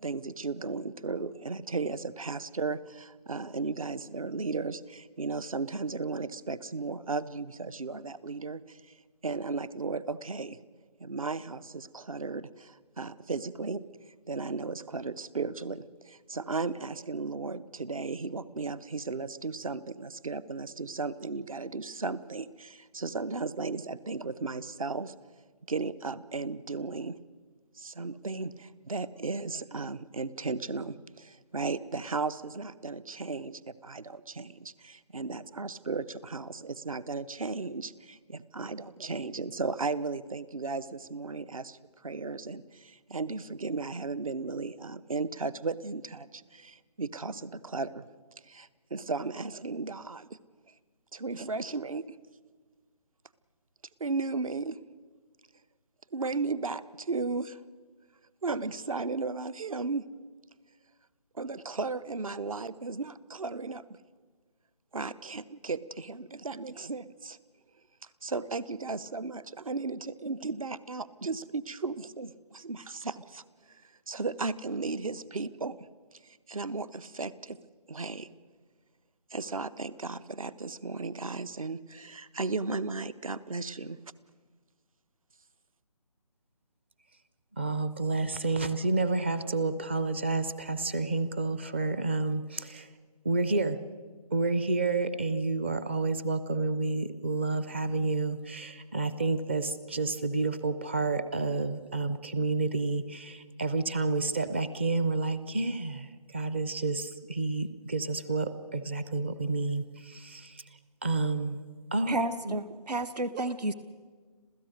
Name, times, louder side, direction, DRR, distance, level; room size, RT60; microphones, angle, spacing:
voice 1, 0.0-8.9 9.2-10.6 11.0-25.1 25.7-27.2 27.7-48.1 48.4-50.4 51.1-52.1 54.0-54.8 56.1-57.6 58.4-60.0 61.3-63.8 64.9-67.4 68.0-73.8 74.1-75.9 76.1-77.6 77.9-78.3 79.3-84.0, right 4 dB, 60° right, 18 dB, 0.9 m, -35 dB
voice 2, 87.5-92.9 93.2-93.8 94.3-110.6 111.0-111.6 111.9-112.2 112.4-112.6, right 3 dB, 20° right, 13 dB, 0.5 m, -30 dB
voice 3, 112.1-113.7, right 2 dB, 85° right, 14 dB, 1.0 m, -31 dB
27.0 x 16.0 x 6.5 m, 1.5 s
figure-of-eight pair, 155°, 20 cm